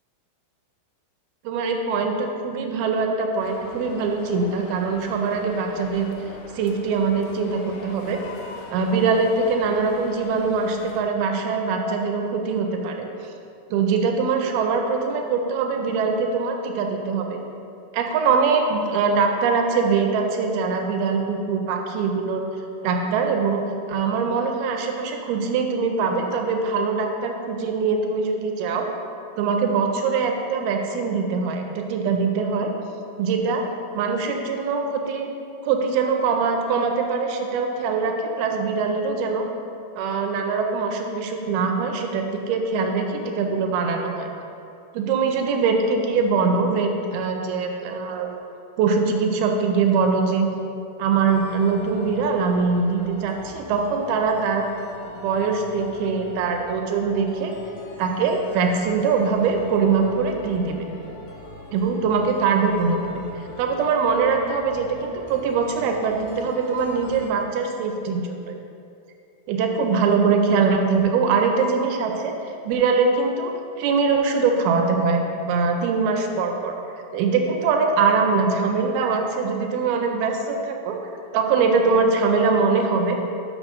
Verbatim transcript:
তোমার এই পয়েন্টটা খুবই ভালো একটা পয়েন্ট, খুবই ভালো চিন্তা। কারণ সবার আগে বাচ্চাদের সেফটি আমাদের চিন্তা করতে হবে। আহ, বিড়ালের থেকে নানা রকম জীবাণু আসতে পারে বাসায়, বাচ্চাদেরও ক্ষতি হতে পারে। তো যেটা তোমার সবার প্রথমে করতে হবে, বিড়ালকে তোমার টিকা দিতে হবে। এখন অনেক আহ, ডাক্তার আছে, ভেট আছে, যারা বিড়াল কুকুর পাখি এগুলোর ডাক্তার, এবং আমার মনে হয় আশেপাশে খুঁজলেই তুমি পাবে। তবে ভালো ডাক্তার খুঁজে নিয়ে তুমি যদি যাও, তোমাকে বছরে একটা ভ্যাকসিন দিতে হয়, একটা টিকা দিতে হয়, যেটা মানুষের জন্য ক্ষতি ক্ষতি যেন কমা কমাতে পারে সেটাও খেয়াল রাখে, প্লাস বিড়ালেরও যেন আহ নানা রকম অসুখ বিসুখ না হয় সেটার দিকে খেয়াল রেখে টিকাগুলো বানানো হয়। তো তুমি যদি ভেটকে গিয়ে বলো, ভেট যে আহ, পশু চিকিৎসককে গিয়ে বলো যে আমার নতুন বিড়াল আমি দিতে চাচ্ছি, তখন তারা তার বয়স দেখে, তার ওজন দেখে তাকে ভ্যাকসিনটা ওভাবে পরিমাপ করে দিয়ে দেবে এবং তোমাকে কার্ডও করে দেবে। তবে তোমার মনে রাখতে হবে যে এটা কিন্তু প্রতি বছর একবার দিতে হবে, তোমার নিজের বাচ্চার সেফটির জন্য। এটা খুব ভালো করে খেয়াল রাখতে হবে। ও আরেকটা জিনিস আছে, বিড়ালের কিন্তু কৃমির ওষুধও খাওয়াতে হয় বা তিন মাস পর পর। এটা কিন্তু অনেক আরাম না, ঝামেলাও আছে। যদি তুমি অনেক ব্যস্ত থাকো তখন এটা তোমার ঝামেলা মনে হবে,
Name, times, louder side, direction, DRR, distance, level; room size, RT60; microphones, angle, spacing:
voice 1, 1.4-6.1 6.5-8.2 8.7-13.1 13.7-17.4 17.9-22.4 22.8-28.9 29.4-32.7 33.2-33.6 33.9-35.3 35.6-39.4 40.0-44.3 44.9-48.3 48.8-50.5 51.0-54.7 55.2-57.5 58.0-60.9 61.7-68.6 69.5-73.5 73.8-76.8 77.1-81.0 81.3-83.2, right 4 dB, 80° right, 3 dB, 2.5 m, -22 dB
sound 1, 3.4-11.0, left 4 dB, 85° left, 2.1 m, -42 dB
sound 2, 51.3-67.3, left 2 dB, 65° left, 2.2 m, -42 dB
5.9 x 5.1 x 6.2 m, 2.7 s
omnidirectional pair, 4.6 m